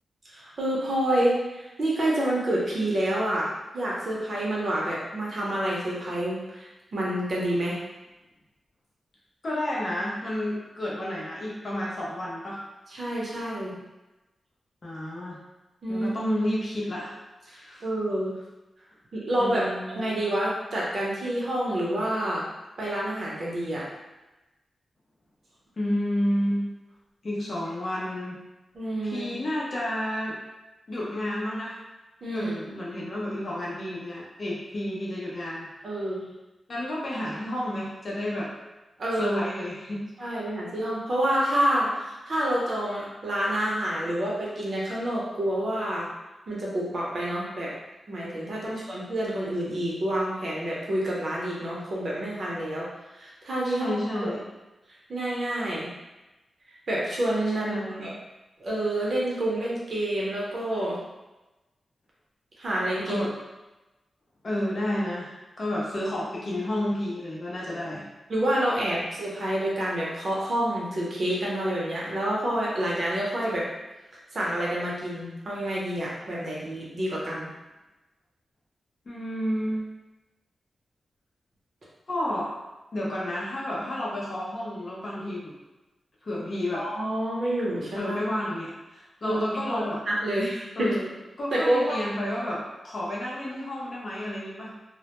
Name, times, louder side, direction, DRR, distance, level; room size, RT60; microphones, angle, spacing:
voice 1, 0.2-7.8 12.9-13.7 15.8-16.1 17.8-18.4 19.1-19.7 20.0-22.4 22.8-23.9 28.7-29.3 32.2-32.6 35.8-36.2 39.0-39.4 40.2-46.1 46.5-47.7 48.1-52.9 53.1-54.3 55.1-55.9 56.9-58.1 58.6-61.0 62.6-63.2 68.3-73.7 74.3-77.5 86.7-88.2 89.2-90.9 91.5-92.0, right 1 dB, 50° right, -5 dB, 0.6 m, -28 dB
voice 2, 9.4-12.6 14.8-15.4 15.9-17.1 17.5-17.8 19.4-20.0 25.8-26.7 27.2-28.4 29.0-30.3 30.9-31.8 32.3-35.7 36.7-38.5 39.2-40.5 48.6-48.7 53.6-54.4 57.6-58.1 63.1-63.3 64.4-68.1 79.1-79.8 82.1-82.5 82.9-85.5 86.2-86.8 88.0-90.0 90.8-91.1 91.4-94.7, left 1 dB, 45° left, -6 dB, 0.5 m, -31 dB
2.1 x 2.0 x 2.9 m, 1.1 s
wide cardioid pair, 115°, 0 cm